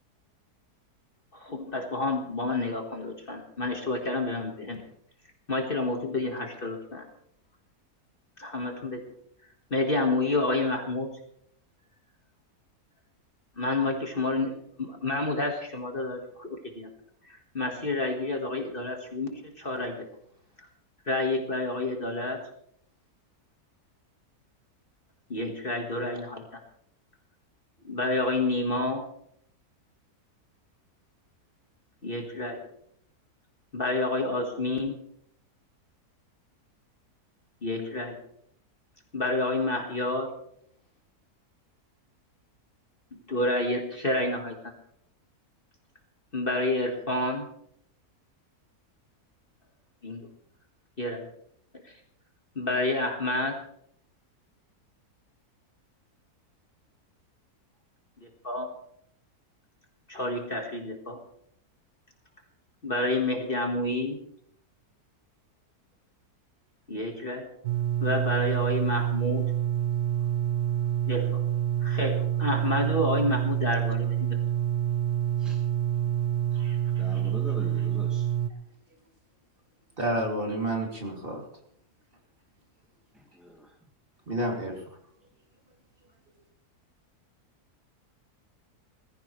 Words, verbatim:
خب پس با هم با من نگاه کن لطفا. من اشتباه کردم به من بهم مایک را موضوع بدین هشت تا لطفا. همتون بدین. مهدی عمویی و آقای محمود، من مایک شما رو محمود هست شما داد اوکی دیدم. مسیر رأیگیری از آقای عدالت شروع میشه. چهار رأی بده. رأی یک برای آقای عدالت، یک رأی، دو رأی نهایتا. برای آقای نیما، یک رأی. برای آقای آزمین، یک رأی. برای آقای مهیار، دو رأی، سه رأی نهایتا. برای عرفان، بینگو، یک رأی. برای احمد، دفاع، چهار یک تأخیری دفاع. برای مهدی عمویی، یک رأی. و برای آقای محمود، دفاع. خیلی احمد و آقای محمود درباره بدید. درباره داره دیگه. درباره من کی میخواد؟ میدم عرفان.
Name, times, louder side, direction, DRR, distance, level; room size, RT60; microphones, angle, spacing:
voice 1, 1.3-4.8 5.5-7.0 8.4-9.1 9.7-11.1 13.6-16.9 17.2-20.1 20.6-20.7 21.1-22.4 25.3-26.4 27.8-29.0 32.0-32.6 33.7-35.0 37.6-38.2 39.1-40.3 43.1-44.7 46.3-47.5 50.0-50.3 51.0-51.3 51.7-51.9 52.6-53.6 58.2-58.7 60.1-61.2 62.8-64.2 66.9-67.5 68.0-69.4 71.1-71.4 71.8-74.4, left 2 dB, 35° left, 2 dB, 1.8 m, -29 dB
sound 1, 67.6-78.5, right 10 dB, 80° right, 1.3 m, -27 dB
voice 2, 77.0-78.3 83.1-83.7, equal, ahead, 0 dB, 1.5 m, -41 dB
voice 3, 80.0-81.4 84.3-84.7, right 1 dB, 35° right, 0 dB, 3.0 m, -30 dB
20.0 x 15.0 x 3.2 m, 0.70 s
omnidirectional pair, 1.6 m